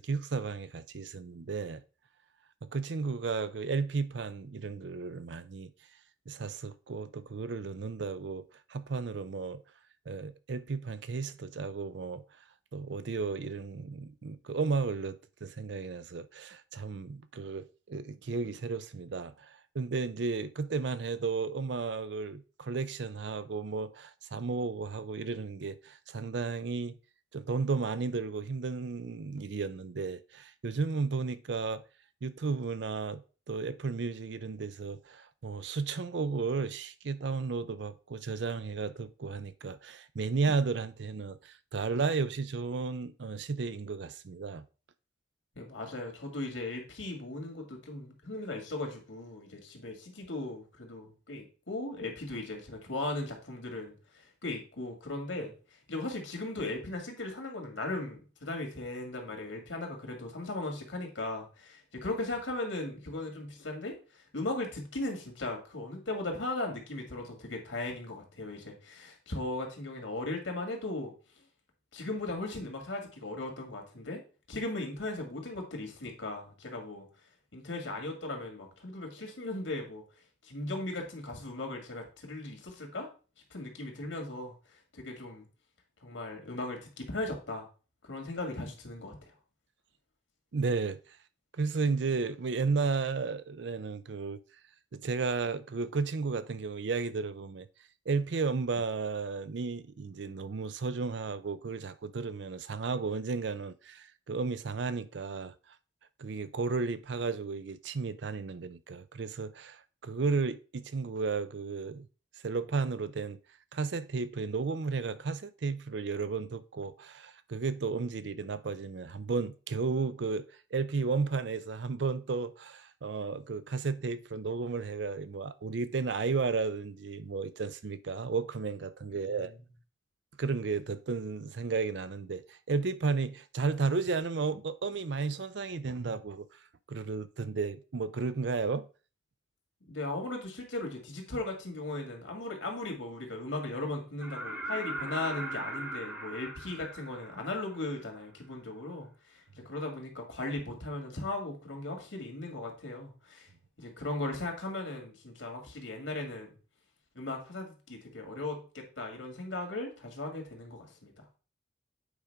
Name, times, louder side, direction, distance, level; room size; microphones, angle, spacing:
voice 1, 0.0-1.8 2.7-5.7 6.3-8.4 8.7-9.6 10.1-12.2 12.7-27.0 27.3-31.8 32.2-44.6 90.5-91.0 91.6-94.4 94.9-97.7 98.1-105.5 106.2-112.1 112.4-113.4 113.7-120.4 120.7-129.5 130.4-136.5 136.9-138.9, right 4 dB, 65° right, 0.5 m, -33 dB
voice 2, 45.6-55.5 55.9-71.1 71.9-74.2 74.5-77.1 77.5-80.0 80.4-83.1 83.5-84.5 84.9-85.5 86.0-87.7 88.0-89.3 129.1-129.6 139.9-153.5 153.8-156.6 157.1-161.3, left 2 dB, 80° left, 2.2 m, -37 dB
sound 1, 144.2-148.0 149.9-150.0, right 2 dB, 10° right, 1.1 m, -39 dB
8.2 x 5.1 x 3.5 m
head